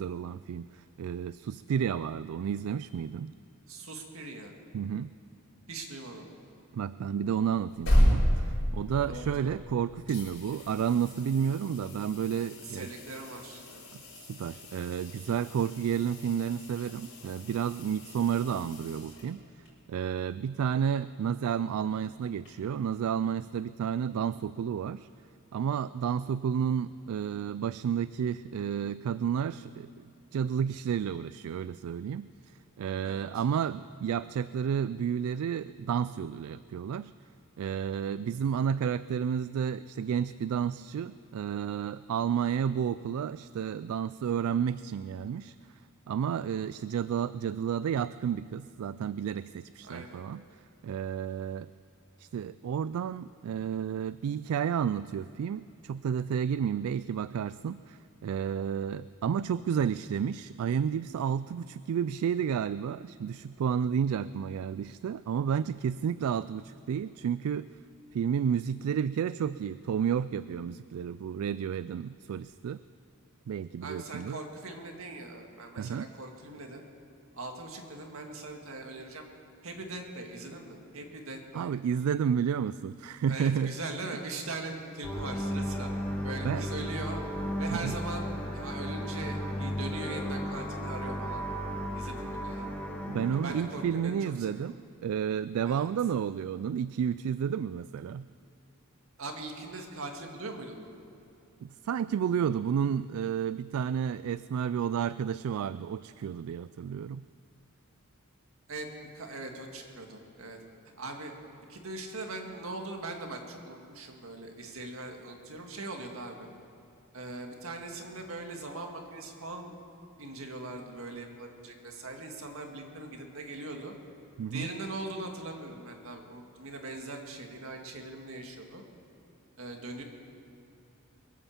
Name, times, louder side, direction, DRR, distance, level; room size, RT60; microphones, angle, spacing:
voice 1, 0.0-3.3 4.7-5.1 6.7-12.9 14.2-19.4 19.9-25.1 25.5-32.3 32.8-37.1 37.6-45.5 46.1-50.4 50.8-51.7 52.2-67.7 68.1-72.8 73.5-74.4 75.8-76.1 81.5-83.7 86.4-86.7 87.7-87.9 93.1-94.8 95.0-98.3 101.6-107.2 124.4-124.7, right 8 dB, 85° right, 15 dB, 0.3 m, -31 dB
voice 2, 3.7-4.5 5.7-6.3 9.1-9.5 12.6-13.9 33.0-33.2 49.8-50.2 73.8-76.8 77.3-79.3 79.6-81.7 83.2-85.9 86.2-87.2 87.6-91.4 91.9-92.7 93.3-94.7 95.7-95.9 99.2-100.9 108.7-108.9 109.1-110.6 111.0-111.3 111.7-116.5 117.1-119.7 120.2-123.9 124.5-128.8 129.6-130.0, right 2 dB, 70° right, 3 dB, 1.9 m, -41 dB
sound 1, 7.5-9.7 10.1-19.7 22.4-22.5, equal, 65° left, 5.2 m, -32 dB
sound 2, 85.0-94.0, equal, 5° left, 2.1 m, -35 dB
22.5 x 9.0 x 7.3 m, 2.6 s
head